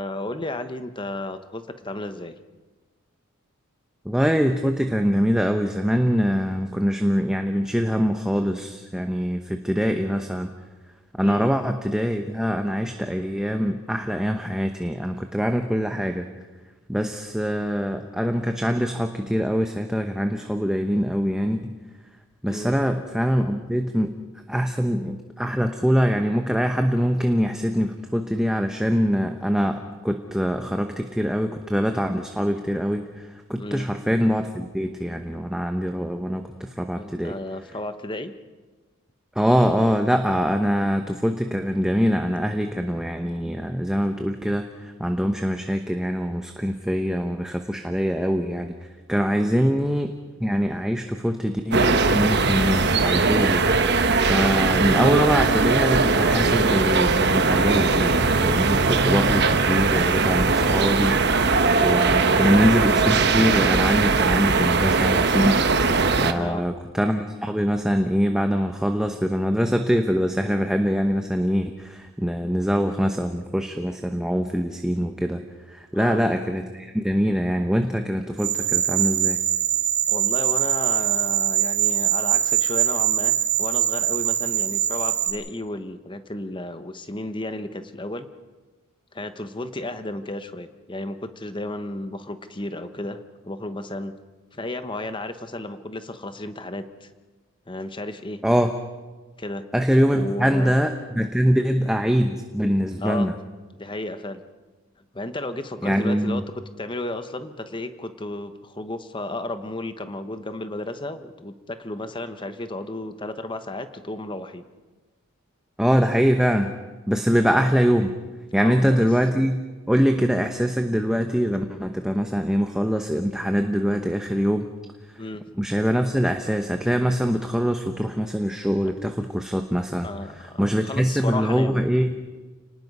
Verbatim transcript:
قول لي يا علي، انت طفولتك كانت عامله ازاي؟ والله طفولتي كانت جميلة أوي زمان. آه، ما كناش من- يعني بنشيل هم خالص، يعني في ابتدائي مثلا. أنا رابعة امم. ابتدائي ده أنا عشت أيام أحلى أيام حياتي، أنا كنت بعمل كل حاجة. بس آه، أنا ما كانش عندي صحاب كتير أوي ساعتها، كان عندي صحاب قليلين أوي يعني. بس امم. أنا فعلا قضيت م- أحسن أحلى طفولة. يعني ممكن أي حد ممكن يحسدني في طفولتي دي، علشان أنا كنت خرجت كتير أوي، كنت ببات عند أصحابي كتير أوي. كنتش امم. حرفيا بقعد في البيت يعني، وأنا عندي را- وأنا كنت في رابعة انت ابتدائي. في رابعه ابتدائي؟ اه اه لا، انا طفولتي كانت جميله. انا اهلي كانوا يعني زي ما بتقول كده، ما عندهمش مشاكل يعني، وواثقين فيا وما بيخافوش عليا قوي يعني. كانوا عايزيني يعني اعيش طفولتي دي احسن مية في المية وعايزولي ده. فمن اول رابعه ابتدائي انا كنت حاسس ب- بالموضوع ده يعني، فاهمني؟ كنت بخرج كتير وببقى عند اصحابي، وكنا بننزل بسين كتير. انا عندي كان عندي في المدرسه بسين. اه. فكنت انا واصحابي مثلا ايه، بعد ما نخلص بيبقى المدرسه بتقفل، بس احنا بنحب يعني مثلا ايه، ن- نزوغ مثلا، نخش مثلا نعوم في البسين وكده. لا اه. لا، كانت ايام جميله يعني. وانت كانت طفولتك كانت عامله ازاي؟ والله وانا يعني على عكسك شويه نوعا ما، وانا صغير قوي مثلا يعني في رابعه ابتدائي والحاجات ال... والسنين دي يعني اللي كانت في الاول، كانت طفولتي اهدى من كده شويه. يعني ما كنتش دايما بخرج كتير او كده، كنت بخرج مثلا في ايام معينه، عارف مثلا لما اكون لسه خلاص الامتحانات، آه، مش عارف ايه اه، كده. اخر يوم و امتحان ده ده كان بيبقى عيد بالنسبه اه، لنا دي حقيقه فعلا. ما انت لو جيت فكرت دلوقتي لو يعني. انت كنت بتعملوا ايه اصلا، انت هتلاقيك كنتوا بتخرجوا في اقرب مول كان موجود جنب المدرسه وت- وتاكلوا مثلا مش عارف ايه، تقعدوا ثلاث اربع ساعات وتقوموا مروحين. اه ده حقيقي فعلا، بس بيبقى احلى يوم. يعني اه انت بس. دلوقتي قول لي كده احساسك دلوقتي لما تبقى مثلا ايه، مخلص امتحانات دلوقتي اخر يوم. امم. مش هيبقى نفس الاحساس. هتلاقي مثلا بتخلص وتروح مثلا الشغل، بتاخد كورسات مثلا. آه مش بتحس بخلص باللي واروح هو انام. ايه.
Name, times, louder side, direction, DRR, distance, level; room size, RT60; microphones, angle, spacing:
voice 1, 0.0-2.4 11.2-11.5 22.5-22.8 33.6-33.9 36.9-38.3 49.5-49.7 66.3-66.6 75.9-76.2 80.1-88.3 89.1-94.1 94.5-97.1 97.7-98.4 99.4-99.6 100.1-100.7 103.0-103.3 103.7-104.4 105.1-106.4 106.8-114.6 118.6-119.1 125.2-125.4 130.0-131.8, left 1 dB, 20° left, 10 dB, 1.1 m, -33 dB
voice 2, 4.0-10.5 11.1-16.3 16.9-21.7 22.4-24.1 24.5-37.4 39.3-48.7 49.1-50.1 50.4-53.7 54.0-79.4 98.4-98.7 99.7-103.4 105.8-106.4 115.8-116.7 117.1-118.1 118.5-119.6 119.9-124.7 125.6-130.1 130.4-132.1, equal, 5° right, 5 dB, 0.9 m, -23 dB
sound 1, 51.7-66.3, right 4 dB, 50° right, 1.2 m, -20 dB
sound 2, 78.4-85.3, right 11 dB, 75° right, 2.9 m, -22 dB
29.5 x 19.0 x 5.5 m, 1.3 s
head